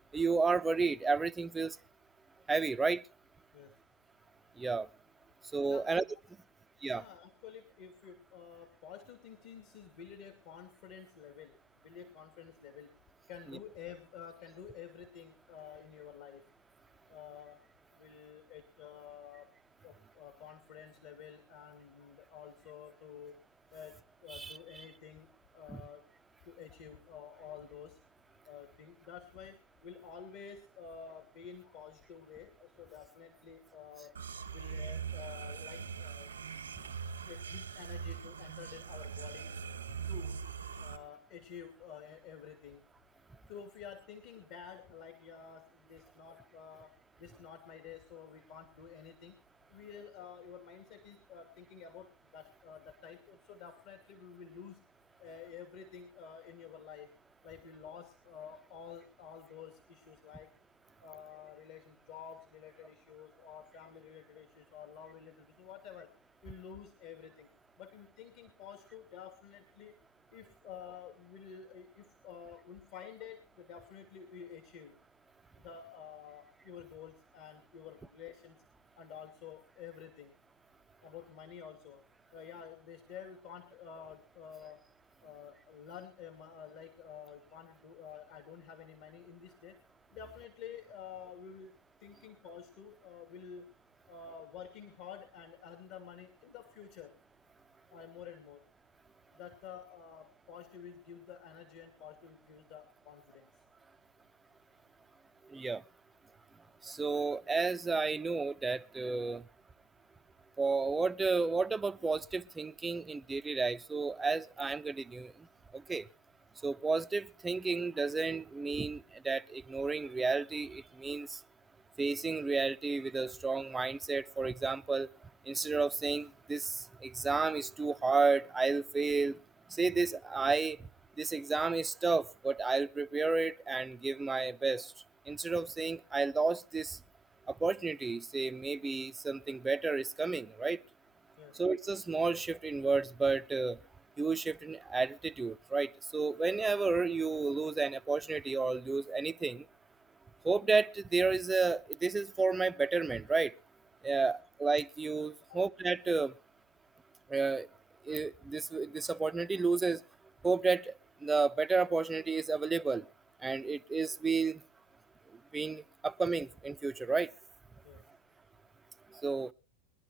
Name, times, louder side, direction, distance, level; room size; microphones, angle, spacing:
voice 1, 0.1-1.8 2.5-3.0 4.6-4.9 5.5-6.0 6.8-7.0 13.5-13.6 24.3-24.6 25.7-25.8 105.5-105.8 106.8-109.4 110.6-115.5 115.7-116.1 116.6-121.4 122.0-125.1 125.5-129.4 129.7-130.8 131.2-134.9 135.3-137.0 137.5-140.8 141.5-143.8 144.2-149.7 150.4-153.5 154.0-156.3 157.3-157.7 158.1-160.0 160.4-160.9 161.2-163.1 163.4-164.6 165.5-167.3 169.2-169.5, right 4 dB, 15° right, 0.6 m, -31 dB
voice 2, 6.9-12.9 13.3-16.5 17.1-17.6 17.9-19.5 19.8-23.3 23.7-25.3 25.5-26.0 26.4-28.0 28.4-34.1 34.5-36.3 37.3-39.5 40.1-40.4 40.8-42.8 43.5-49.4 49.7-54.8 55.2-57.1 57.4-60.5 61.0-66.1 66.4-67.5 67.8-70.0 70.3-75.0 75.6-78.6 79.0-80.4 81.0-82.0 82.3-84.8 85.2-89.8 90.1-91.7 92.0-93.7 94.1-97.1 97.9-98.6 99.3-103.5 141.4-141.6 154.1-154.2 155.5-155.6 167.8-168.1, left 8 dB, 55° left, 2.6 m, -50 dB
sound 1, 34.1-41.0, right 7 dB, 90° right, 1.6 m, -41 dB
23.0 x 11.0 x 2.9 m
hypercardioid pair, 95°, 0 cm